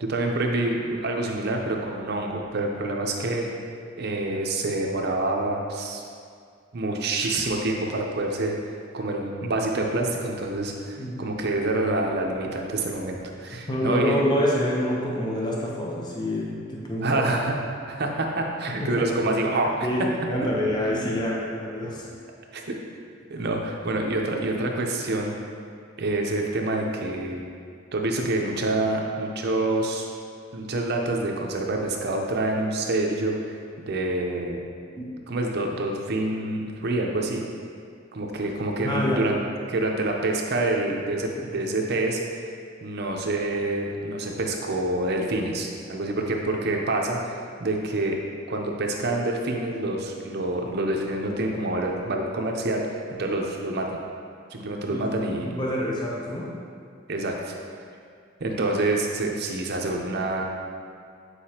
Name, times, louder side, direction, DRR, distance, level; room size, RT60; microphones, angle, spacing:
voice 1, 0.0-3.5 4.0-6.0 6.7-8.5 8.9-14.2 17.0-17.5 17.9-19.9 22.5-22.6 23.3-25.3 26.0-27.4 27.9-30.0 30.5-34.6 35.3-37.4 38.1-39.4 39.7-42.2 42.8-48.2 48.5-54.0 54.5-55.5 57.1-57.5 58.4-60.4, right 2 dB, 55° right, 1 dB, 0.7 m, -27 dB
voice 2, 13.7-17.2 18.7-19.1 19.8-22.1 35.0-35.1 38.8-39.2 41.4-41.5 54.9-55.0 55.4-56.5, left 1 dB, 20° left, -4 dB, 0.8 m, -27 dB
8.3 x 4.7 x 2.9 m, 2.3 s
head